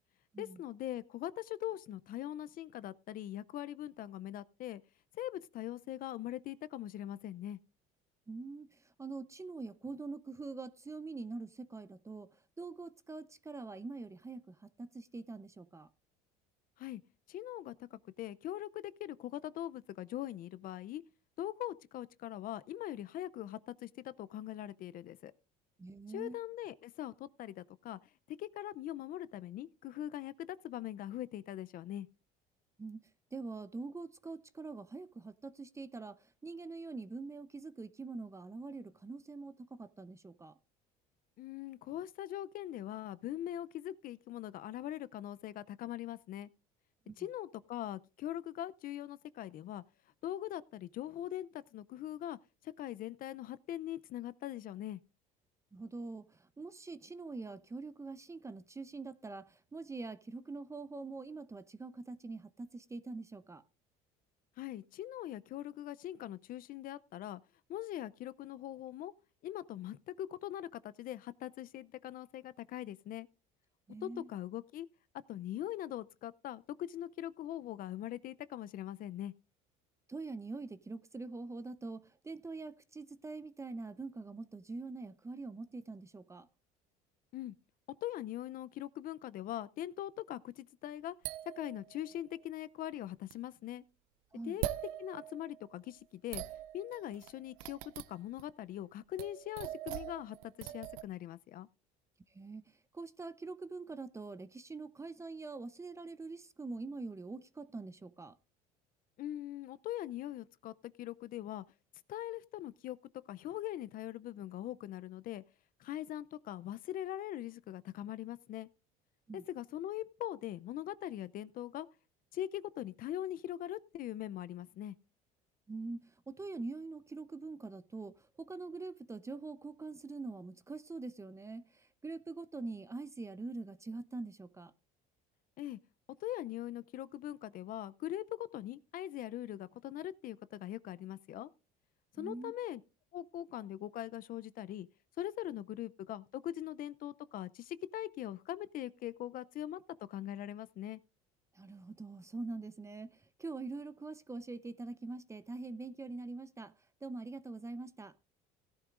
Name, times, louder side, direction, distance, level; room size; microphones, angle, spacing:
voice 1, 0.4-4.8 5.1-7.6 16.8-17.0 17.3-21.0 21.4-25.3 26.1-28.0 28.3-32.1 41.4-46.5 47.2-49.8 50.2-52.4 52.8-55.0 64.6-67.4 67.7-69.1 69.4-73.3 74.0-74.9 75.3-79.3 87.3-87.5 88.0-91.2 91.6-93.8 94.4-94.6 95.0-96.4 96.7-101.7 109.2-111.6 112.1-113.0 113.3-115.4 115.8-118.7 119.3-121.9 122.3-124.9 135.6-135.8 136.2-141.5 142.1-142.8 143.1-144.9 145.2-149.8 150.1-151.0, left 12 dB, 50° left, 0.6 m, -42 dB
voice 2, 8.3-15.9 25.8-26.4 32.8-33.0 33.3-40.6 47.1-47.3 55.7-63.6 73.9-74.3 80.1-86.5 94.3-94.6 102.3-102.6 102.9-108.3 119.3-119.4 125.7-134.7 142.2-142.5 151.5-156.7 157.0-158.1, right 3 dB, 15° right, 0.7 m, -44 dB
sound 1, 91.3-92.4 93.3-93.4 94.6-95.7 96.3-98.4 99.2-101.0, right 14 dB, 90° right, 0.5 m, -42 dB
16.5 x 11.0 x 2.5 m
supercardioid pair, 100°, 18 cm